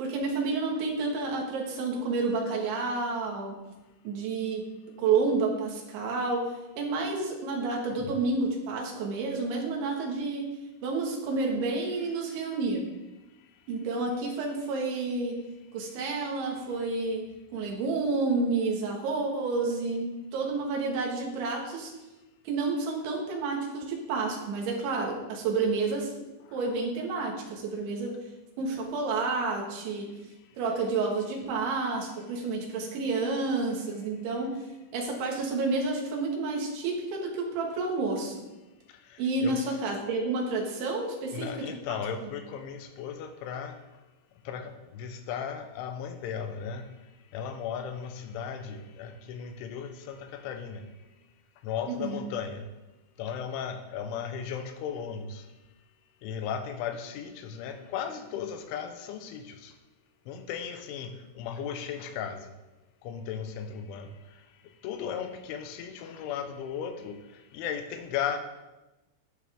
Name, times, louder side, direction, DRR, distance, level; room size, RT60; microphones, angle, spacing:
voice 1, 0.0-3.6 4.0-10.5 10.8-12.9 13.7-15.5 15.7-21.9 22.5-26.1 26.5-28.2 28.6-30.1 30.6-34.6 34.9-38.4 39.2-41.5 41.9-42.3 51.9-52.2, right 3 dB, 70° right, 0 dB, 4.2 m, -30 dB
voice 2, 41.3-43.8 44.5-46.9 47.3-50.8 51.6-52.6 53.2-55.4 56.2-59.7 60.3-62.5 63.0-64.1 64.8-67.2 67.5-68.4, left 7 dB, 80° left, 7 dB, 3.3 m, -36 dB
11.5 x 10.0 x 3.7 m, 1.0 s
omnidirectional pair, 5.6 m